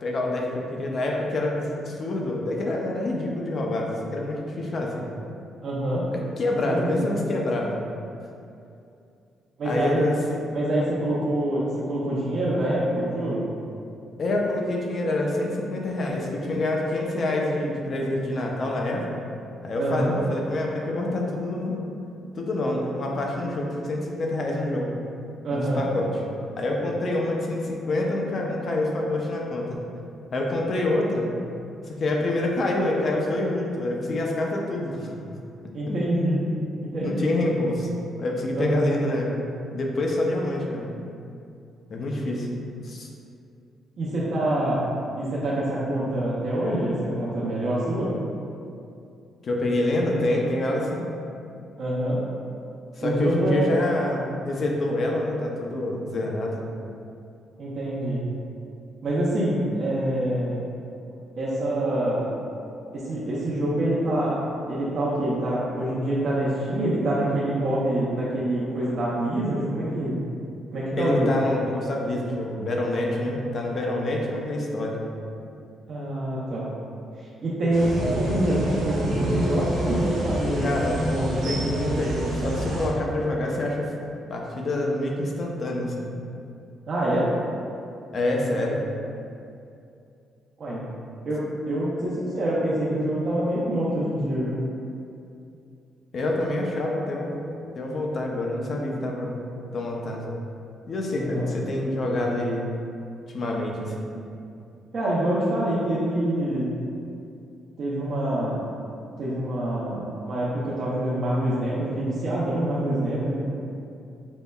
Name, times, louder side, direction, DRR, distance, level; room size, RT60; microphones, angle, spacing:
voice 1, 0.0-5.0 6.1-7.8 9.6-10.4 14.2-19.2 19.6-21.8 22.3-24.9 25.5-26.1 26.6-29.8 30.3-31.3 31.9-35.4 35.9-36.1 37.0-37.9 38.2-39.3 39.7-41.0 41.9-42.5 42.8-43.1 49.4-51.0 53.0-56.6 70.9-75.0 80.6-81.0 81.4-83.9 84.3-86.1 88.1-88.8 96.1-97.4 97.7-99.4 99.7-100.3 100.9-102.7 103.3-104.1, left 1 dB, 50° left, -1 dB, 0.5 m, -27 dB
voice 2, 5.6-6.0 6.5-7.0 9.6-10.1 10.5-13.4 19.8-20.1 25.4-25.8 35.7-36.4 36.9-37.3 38.5-38.8 44.0-44.9 45.2-48.2 51.8-52.2 53.0-53.7 57.6-58.2 59.0-60.6 61.4-62.3 62.9-64.4 64.7-70.2 70.7-71.3 75.9-76.7 77.2-80.7 81.1-81.7 86.9-87.3 90.6-90.8 91.2-94.6 101.1-101.5 104.9-106.8 107.8-108.6 109.2-113.4, right 1 dB, 55° right, -8 dB, 0.6 m, -26 dB
sound 1, 77.7-82.9, equal, 85° right, 0.8 m, -27 dB
5.2 x 2.1 x 2.2 m, 2.5 s
cardioid pair, 90°, 0 cm